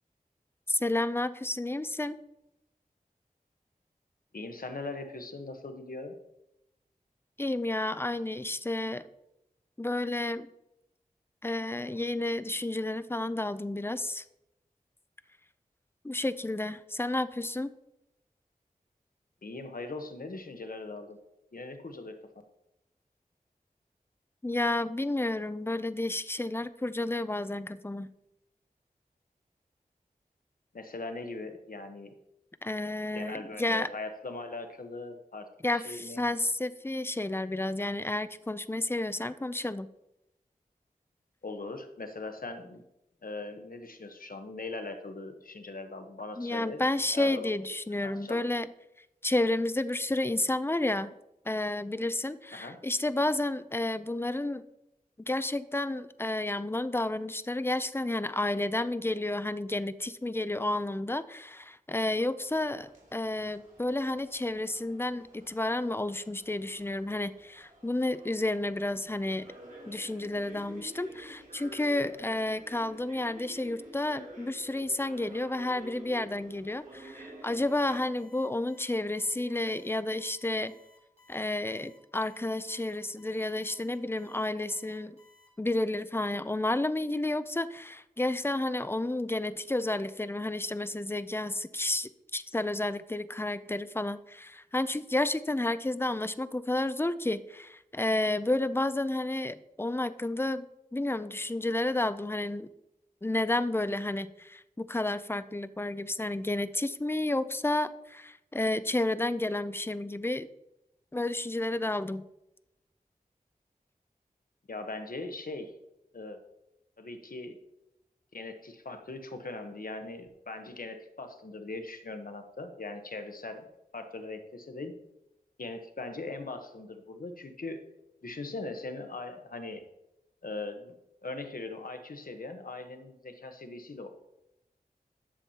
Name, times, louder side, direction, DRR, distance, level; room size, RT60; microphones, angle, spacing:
voice 1, 0.7-2.2 7.4-9.1 9.8-10.5 11.4-14.2 16.0-17.7 24.4-28.1 32.6-33.9 35.6-39.9 46.4-48.7 49.2-51.1 51.5-54.6 55.3-69.5 69.9-80.7 81.3-85.2 85.6-102.7 103.2-110.5 111.1-112.2, left 2 dB, 15° left, 13 dB, 0.4 m, -31 dB
voice 2, 4.3-6.1 19.4-21.2 21.5-22.2 30.7-32.1 33.1-36.3 41.4-42.8 43.2-46.8 47.1-47.5 48.0-48.4 52.5-52.8 114.7-115.7 116.1-116.4 117.0-117.6 118.3-125.0 125.6-127.8 128.2-129.9 130.4-130.9 131.2-134.1, left 3 dB, 70° left, 6 dB, 1.0 m, -40 dB
sound 1, 62.4-78.0, right 1 dB, 60° right, 3.1 m, -51 dB
Alarm, 77.7-85.5, left 3 dB, 45° left, 3.5 m, -61 dB
11.5 x 7.1 x 2.9 m, 0.87 s
wide cardioid pair, 60°, 15 cm